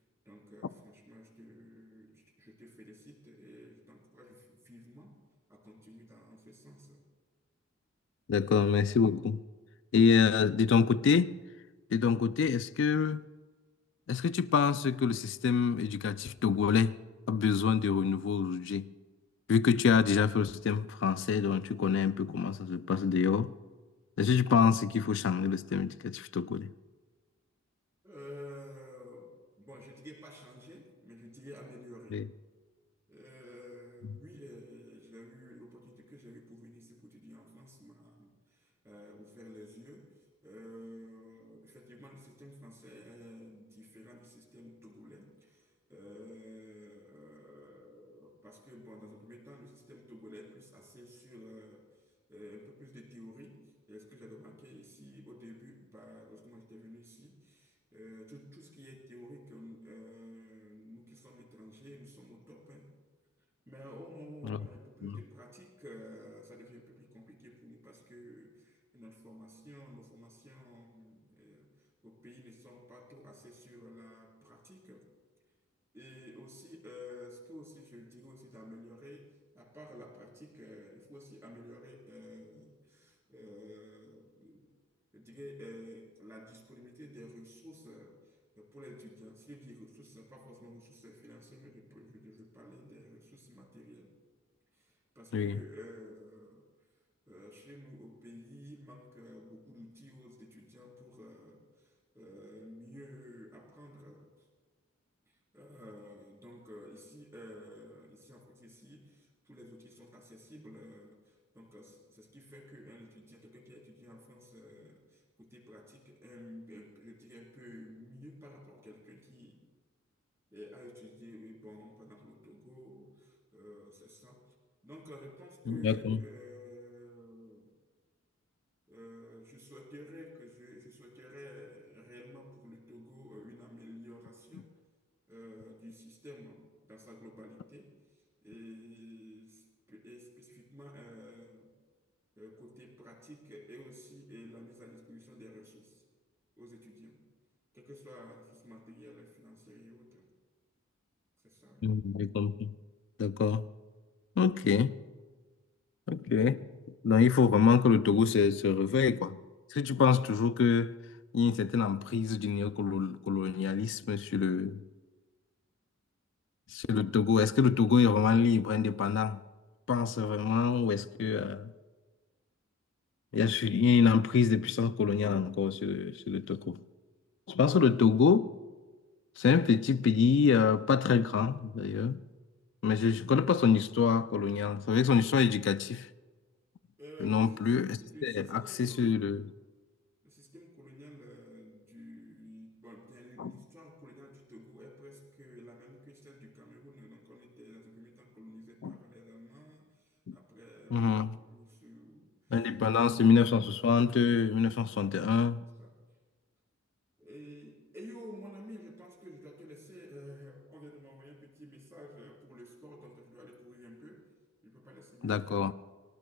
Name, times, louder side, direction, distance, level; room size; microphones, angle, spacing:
voice 1, 0.3-5.2 5.5-7.0 28.0-32.2 33.1-62.9 63.7-75.1 75.9-84.7 85.1-94.1 94.7-96.6 97.3-104.3 105.3-119.6 120.5-124.5 124.8-127.7 128.9-134.7 135.3-141.7 142.4-146.0 146.6-147.2 147.7-150.3 151.4-151.9 177.6-178.2 187.0-189.5 190.2-203.3 205.8-205.9 207.2-214.3 214.6-215.7, equal, 15° right, 3.8 m, -52 dB
voice 2, 8.3-9.4 9.9-11.3 11.9-13.2 14.1-17.0 17.3-18.9 19.5-23.5 24.2-26.7 32.1-32.2 64.4-64.6 65.0-65.1 95.3-95.5 125.7-126.2 151.8-152.7 153.2-153.6 154.4-155.0 156.1-156.7 157.0-159.4 159.7-160.9 161.3-164.8 166.7-169.4 169.9-171.7 173.3-176.8 177.5-178.5 179.4-182.2 182.8-186.1 187.2-189.5 193.4-193.5 198.8-198.9 200.3-200.4 200.9-201.3 202.5-205.6 215.2-215.7, left 6 dB, 65° left, 0.4 m, -26 dB
24.0 x 18.5 x 2.3 m
head